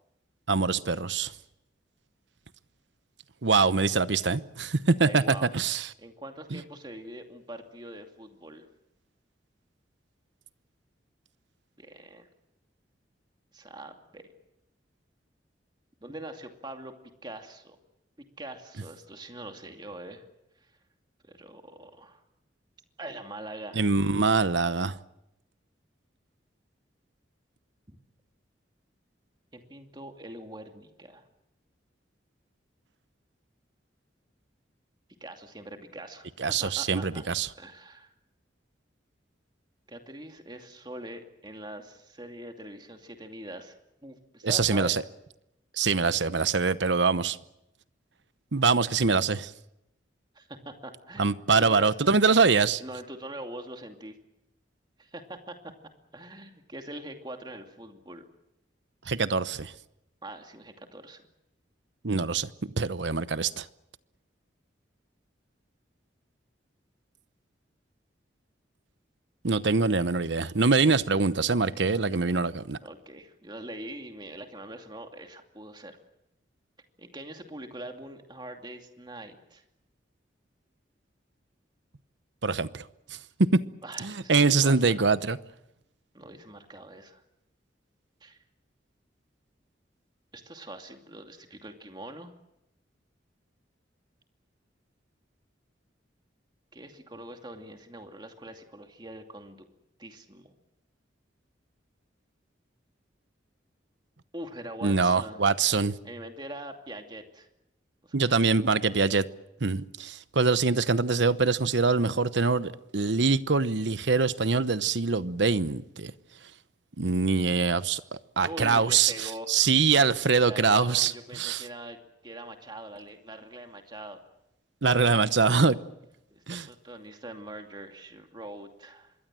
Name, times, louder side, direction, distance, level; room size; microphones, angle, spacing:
voice 1, 0.5-1.3 3.4-5.2 5.5-5.9 6.5-6.6 23.7-25.0 36.4-37.5 44.4-45.0 45.8-47.4 48.5-49.5 51.2-52.8 59.1-59.7 62.0-62.5 62.8-63.7 69.4-72.8 82.4-82.8 83.4-83.5 84.0-85.4 104.8-105.9 108.1-109.2 109.6-116.1 117.0-118.0 118.4-121.6 124.8-125.8 126.5-126.7, right 4 dB, 75° right, 0.9 m, -24 dB
voice 2, 5.0-5.5 6.0-8.7 11.8-12.3 13.5-14.3 16.0-16.9 17.2-17.8 18.2-20.2 21.2-22.2 23.0-23.8 27.9-28.0 29.5-31.3 35.2-37.2 37.6-38.1 39.9-43.7 44.0-45.0 50.3-51.9 52.2-52.4 52.8-54.2 55.0-55.6 56.1-58.3 60.2-61.2 72.8-76.0 77.0-79.6 83.8-85.0 86.1-87.2 88.2-88.4 90.3-92.3 96.7-99.7 100.0-100.5 104.3-105.4 106.0-107.5 108.0-108.2 118.4-119.5 120.3-122.0 122.2-124.2 126.3-129.1, right 1 dB, 25° right, 2.5 m, -43 dB
26.0 x 22.0 x 7.6 m
head